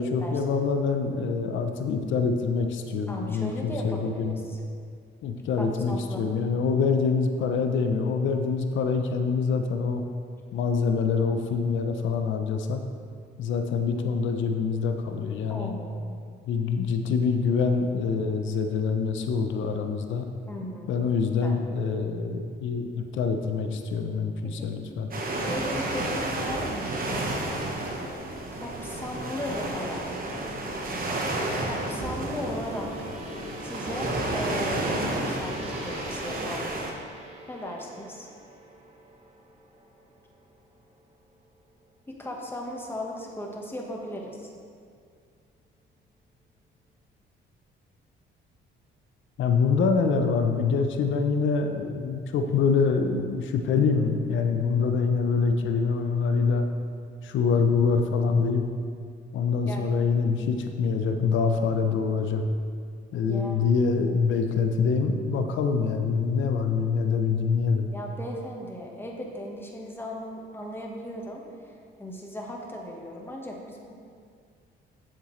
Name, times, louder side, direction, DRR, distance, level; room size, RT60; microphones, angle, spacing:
voice 1, 0.0-4.3 5.2-10.0 10.5-12.8 13.4-15.7 16.5-20.3 20.9-25.1 49.4-56.7 57.2-58.6 59.3-62.4 63.1-67.9, left 5 dB, 75° left, 5 dB, 0.6 m, -25 dB
voice 2, 3.1-4.6 5.6-6.2 15.5-16.0 20.5-20.9 21.4-21.5 24.6-24.7 25.3-27.2 28.5-30.3 31.4-33.1 33.6-36.7 37.5-38.3 42.1-44.5 59.7-59.8 63.2-63.6 67.9-73.9, left 1 dB, 10° left, -1 dB, 1.2 m, -37 dB
sound 1, 25.1-36.9, right 1 dB, 45° right, 1.1 m, -31 dB
Gong, 28.9-41.0 41.3-41.6, equal, 30° right, 1.9 m, -43 dB
7.5 x 7.2 x 3.2 m, 2.2 s
cardioid pair, 90°, 20 cm